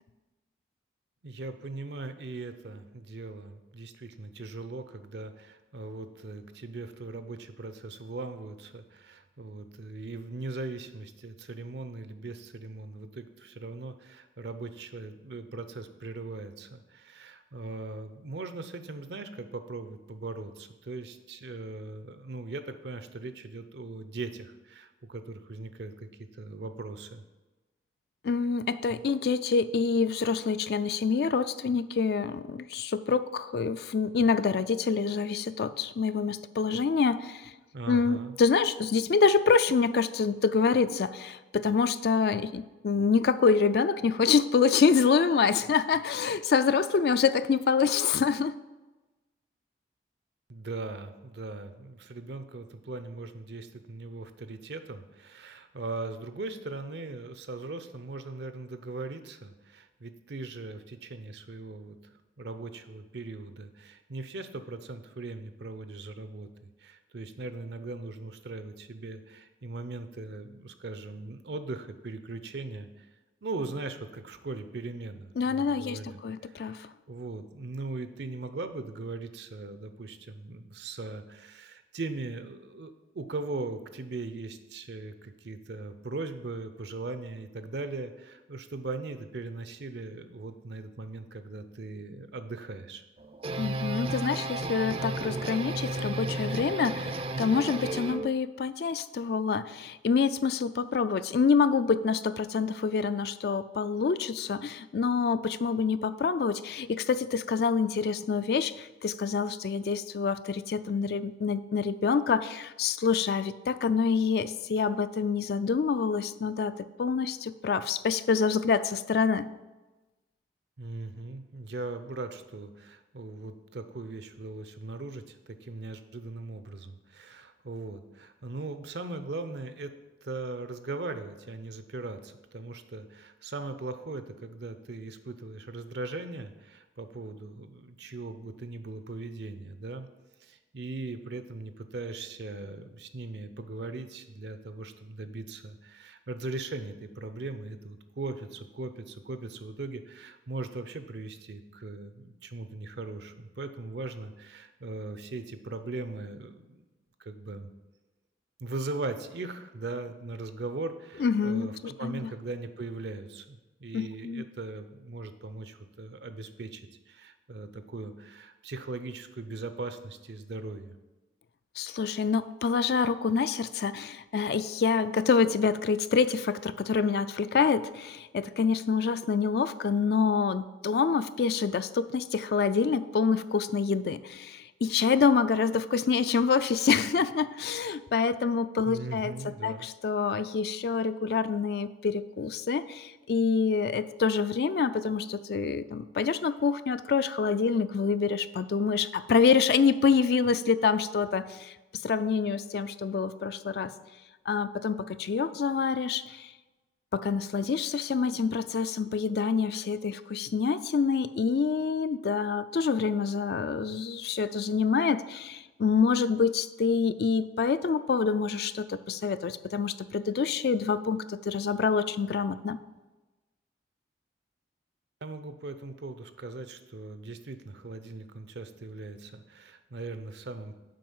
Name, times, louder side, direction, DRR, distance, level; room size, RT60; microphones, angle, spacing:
voice 1, 1.2-27.2 37.7-38.4 50.5-73.1 73.4-93.0 120.8-129.9 130.2-140.1 140.4-156.6 157.2-157.7 158.6-170.9 188.8-189.9 225.2-230.8, right 3 dB, 75° right, 10 dB, 0.6 m, -39 dB
voice 2, 28.2-37.5 37.9-48.5 75.4-76.9 93.6-116.7 117.0-119.5 161.2-162.3 163.9-164.4 171.8-189.3 189.6-201.7 202.0-203.9 204.5-206.5 207.1-222.8, left 5 dB, 60° left, 14 dB, 0.3 m, -26 dB
sound 1, 93.2-98.3, right 2 dB, 30° right, 0.3 m, -33 dB
7.7 x 5.0 x 5.5 m, 1.1 s
head